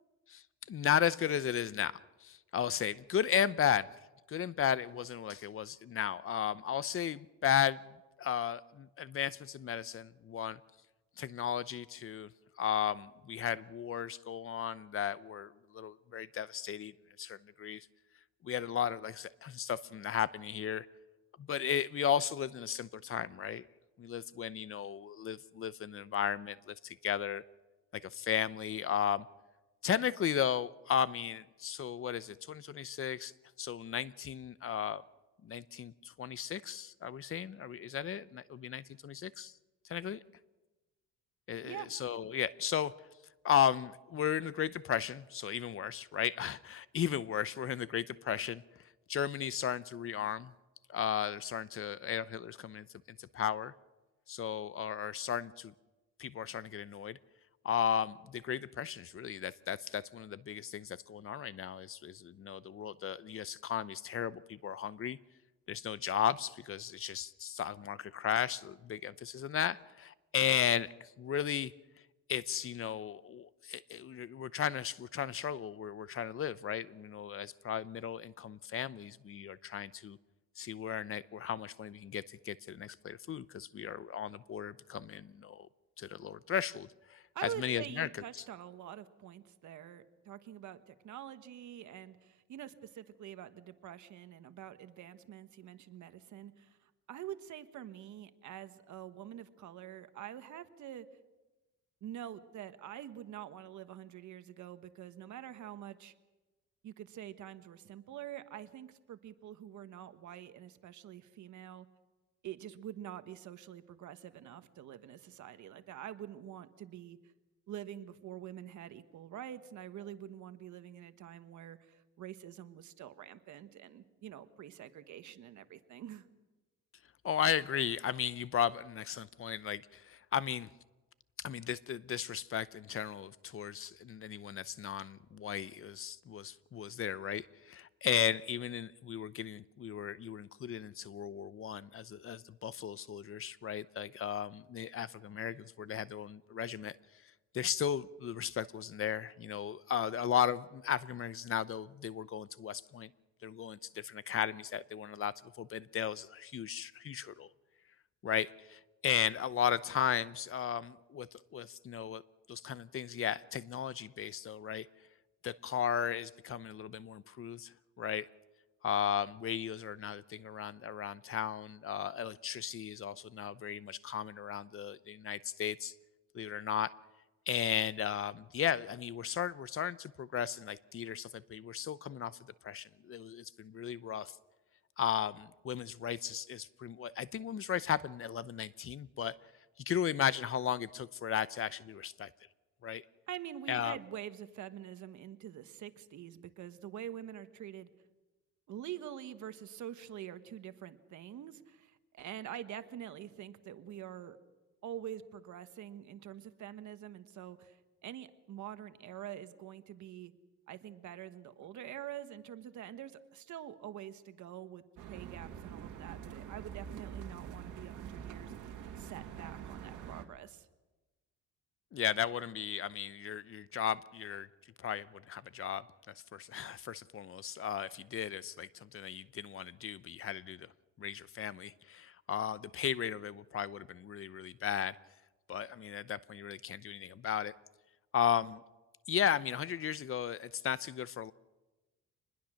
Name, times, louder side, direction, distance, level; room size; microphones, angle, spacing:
voice 1, 0.3-1.9 2.2-3.9 4.3-10.6 11.2-12.3 12.6-16.9 17.2-17.9 18.4-20.9 21.4-23.7 24.0-27.4 27.9-29.3 29.8-33.3 33.6-35.0 35.4-39.5 39.8-40.2 41.5-42.9 43.4-48.6 49.1-50.5 50.9-53.7 54.3-55.7 56.2-57.2 57.6-65.2 65.7-71.7 72.3-80.2 80.6-85.7 86.0-88.2 127.2-130.7 131.4-146.9 147.5-153.1 153.4-157.5 158.2-162.2 162.5-164.9 165.4-168.3 168.8-175.9 176.3-176.9 177.5-182.4 182.6-184.4 185.0-189.3 189.9-192.3 192.8-193.0 193.7-194.0 221.9-224.5 224.8-230.7 231.0-235.0 235.5-237.5 238.1-238.6 239.1-241.3, left 9 dB, 45° left, 0.7 m, -35 dB
voice 2, 87.3-96.8 97.1-101.1 102.0-106.1 106.8-111.9 112.4-117.2 117.7-126.2 193.3-197.9 198.7-204.4 204.8-210.3 210.7-214.8 215.1-218.5 219.0-220.7, right 11 dB, 75° right, 1.4 m, -46 dB
sound 1, 215.0-220.2, right 8 dB, 90° right, 2.0 m, -45 dB
25.5 x 20.5 x 6.4 m
cardioid pair, 90°, 30 cm